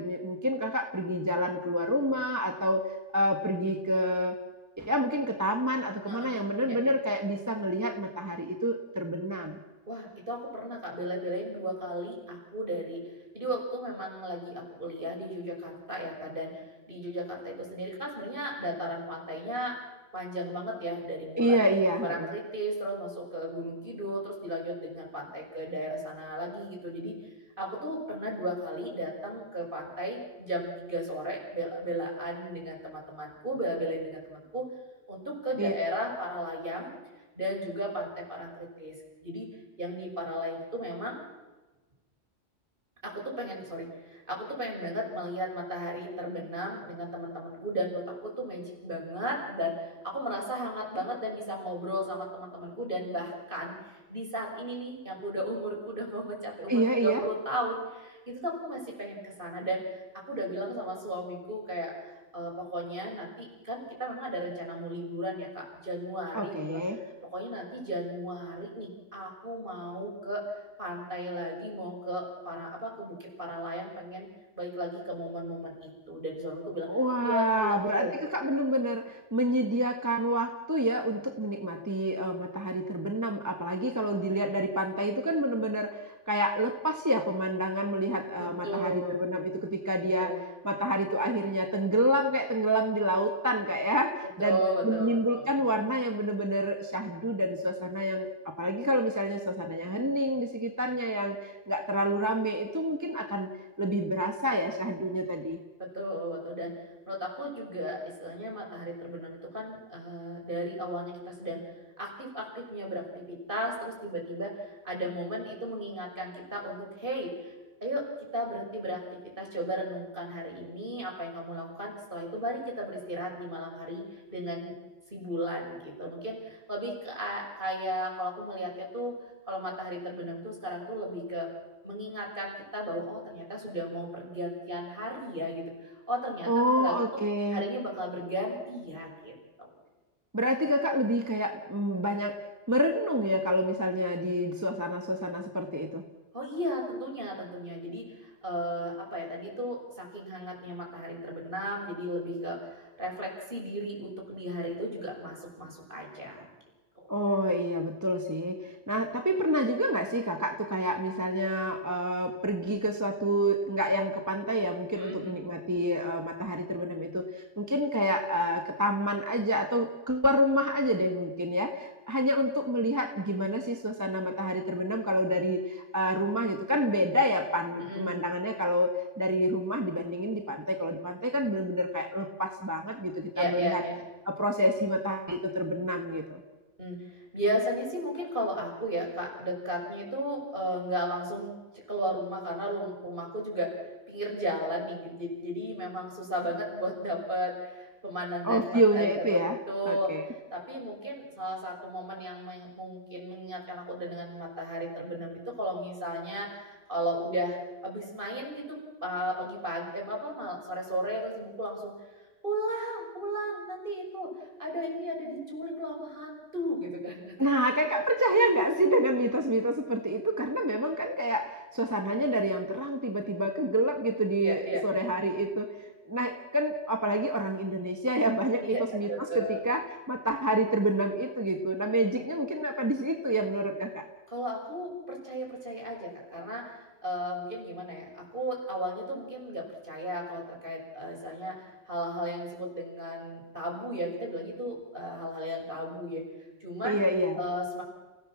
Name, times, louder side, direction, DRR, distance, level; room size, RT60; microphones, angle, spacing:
voice 1, 0.0-4.3 4.8-9.6 21.4-22.3 35.6-35.7 56.7-57.2 66.3-67.0 76.9-78.1 78.3-94.6 94.8-103.5 103.8-105.6 136.5-137.6 140.3-142.4 142.7-146.0 157.1-183.8 184.3-186.4 198.4-199.6 199.9-200.2 217.4-229.1 229.3-234.0 246.8-247.4, equal, 15° right, 4 dB, 1.4 m, -28 dB
voice 2, 9.9-13.0 13.3-19.8 20.1-21.6 22.0-27.1 27.6-34.7 35.1-36.9 37.3-38.9 39.2-39.5 39.8-41.2 43.0-66.8 67.3-74.3 74.6-76.9 77.2-78.3 88.4-89.2 90.2-90.4 94.4-95.5 105.8-106.7 107.1-111.6 112.0-117.5 117.8-124.0 124.3-124.7 125.1-129.2 129.5-131.5 131.8-137.0 137.5-139.7 146.3-156.5 164.9-165.4 177.7-178.2 183.4-184.0 186.8-193.8 194.1-199.4 199.7-200.1 200.5-207.6 207.8-211.9 212.4-214.3 214.6-217.3 224.4-224.8 228.6-228.8 229.1-229.6 234.3-246.2 246.6-247.0 247.4-247.8, equal, 45° right, -1 dB, 6.4 m, -35 dB
30.0 x 17.5 x 7.4 m, 1.2 s
omnidirectional pair, 1.2 m